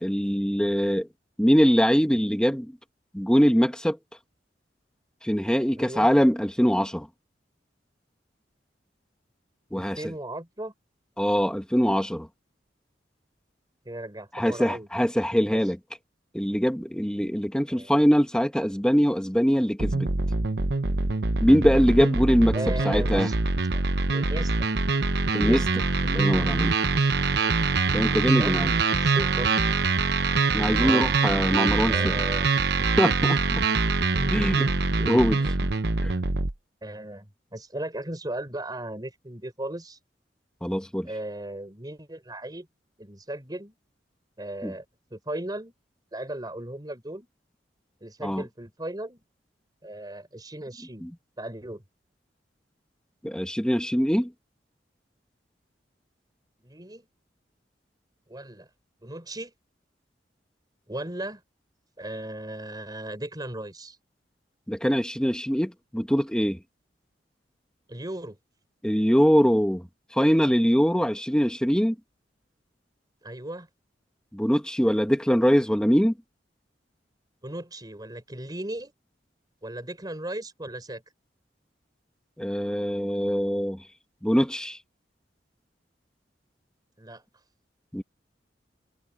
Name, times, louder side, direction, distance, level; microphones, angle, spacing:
voice 1, 0.0-1.1 1.4-2.7 3.1-4.0 5.2-7.1 9.7-10.0 11.2-12.3 14.3-15.8 16.3-20.1 21.4-22.5 22.8-23.3 25.3-25.6 26.0-26.7 27.9-28.7 30.5-32.2 33.0-33.6 34.3-34.6 35.0-35.5 40.6-41.1 44.6-44.7 48.2-48.4 51.0-51.1 53.2-54.3 64.7-66.6 68.8-69.9 70.1-71.9 74.3-76.1 82.4-83.8 84.2-84.8 87.9-88.0, equal, 5° left, 1.7 m, -23 dB
voice 2, 5.8-6.1 9.7-10.7 13.8-14.9 15.4-15.6 17.7-18.0 22.5-23.4 23.7-24.7 25.3-25.6 28.4-28.6 29.0-29.5 30.8-31.1 31.9-32.5 34.1-34.7 35.3-35.7 36.0-36.2 36.8-40.0 41.0-42.7 43.0-43.7 44.4-44.8 45.1-45.7 46.1-47.3 48.0-49.2 49.8-51.1 51.4-51.8 56.6-57.1 58.3-58.7 59.0-59.5 60.9-61.4 62.0-64.0 67.9-68.4 73.2-73.7 77.4-78.9 79.6-81.0 87.0-87.2, right 1 dB, 25° right, 4.7 m, -36 dB
sound 1, 19.8-36.5, right 3 dB, 65° right, 1.0 m, -24 dB
head